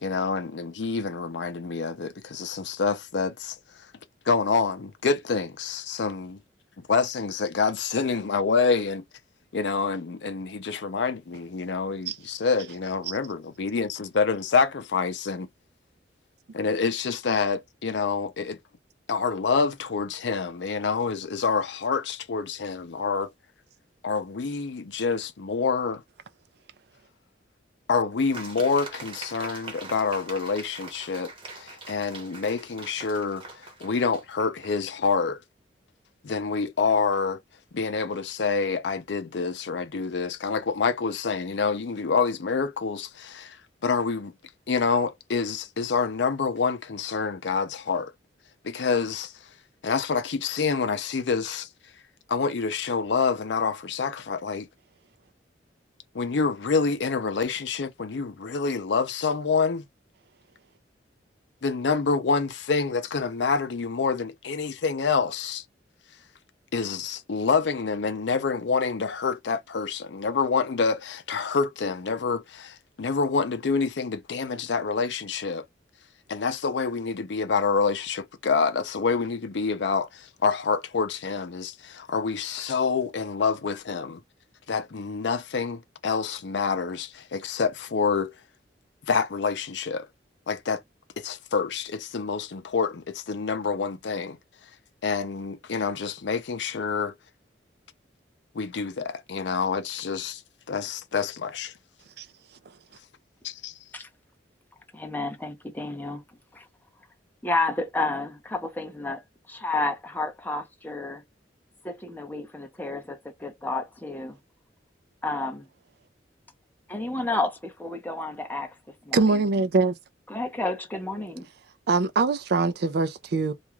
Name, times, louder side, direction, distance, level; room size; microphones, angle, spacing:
voice 1, 0.0-3.6 4.3-6.4 6.9-9.0 9.5-15.5 16.5-18.6 19.1-23.3 24.0-26.0 27.9-35.4 36.2-37.4 37.7-43.6 43.8-44.3 44.7-48.1 48.6-49.3 49.8-51.7 52.3-54.7 56.1-59.9 61.6-65.6 66.7-75.6 76.3-84.2 84.7-88.3 89.0-90.1 90.5-90.8 91.2-94.4 95.0-97.1 98.5-100.4 100.7-101.7 103.4-103.8, left 5 dB, 70° left, 0.5 m, -27 dB
sound 1, 28.3-34.7, right 3 dB, 30° right, 1.0 m, -43 dB
voice 2, 104.9-106.2 106.5-106.6 107.4-109.2 109.5-111.2 111.8-114.4 115.2-115.7 116.9-118.7 119.1-119.4 120.3-121.5, left 2 dB, 10° left, 0.6 m, -31 dB
voice 3, 119.1-119.9 121.9-123.5, right 3 dB, 60° right, 0.5 m, -23 dB
2.4 x 2.3 x 3.0 m
head